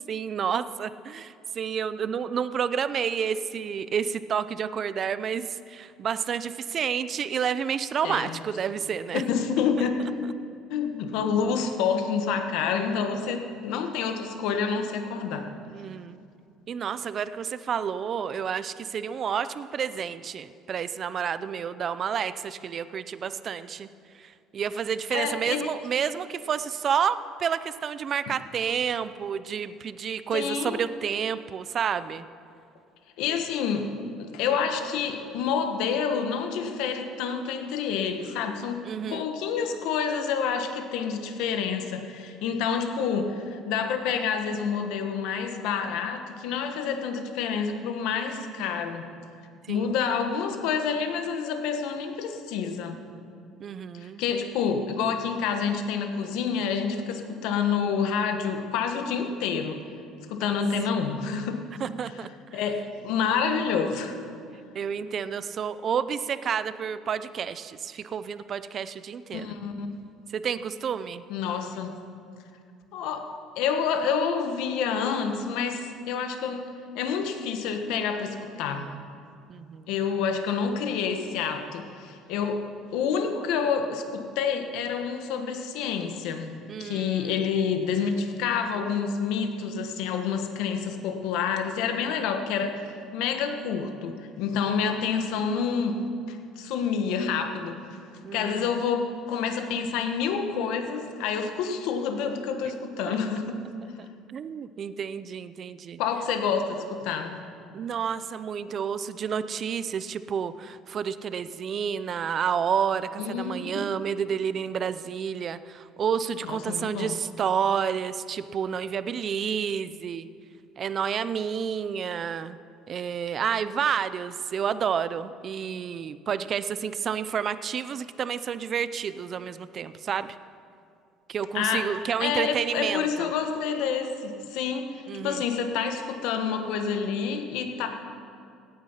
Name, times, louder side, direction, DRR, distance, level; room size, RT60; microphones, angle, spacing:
voice 1, 0.1-9.2 15.7-16.2 16.7-23.9 24.1-32.3 38.8-39.3 49.7-49.9 53.6-54.2 60.4-60.6 61.8-62.6 64.7-69.6 70.3-71.2 78.6-79.0 79.5-79.9 86.7-87.4 98.2-98.8 103.1-103.2 104.0-106.0 107.7-120.3 120.8-122.6 122.9-130.4 131.3-133.3 135.1-135.4, right 7 dB, 40° right, 14 dB, 0.5 m, -30 dB
voice 2, 8.0-8.4 9.1-10.0 10.7-15.5 25.1-25.7 30.3-30.8 33.2-33.9 34.2-49.0 49.7-53.0 54.0-59.8 60.3-61.7 62.5-64.2 69.3-69.9 71.3-71.9 72.9-73.3 73.6-76.7 76.9-78.9 79.9-82.6 82.9-96.0 96.3-98.0 98.3-103.6 106.0-107.4 113.2-113.9 116.4-117.2 131.5-131.9 132.2-137.9, left 6 dB, 80° left, 6 dB, 1.3 m, -28 dB
17.0 x 9.5 x 5.7 m, 2.4 s
cardioid pair, 130°, 0 cm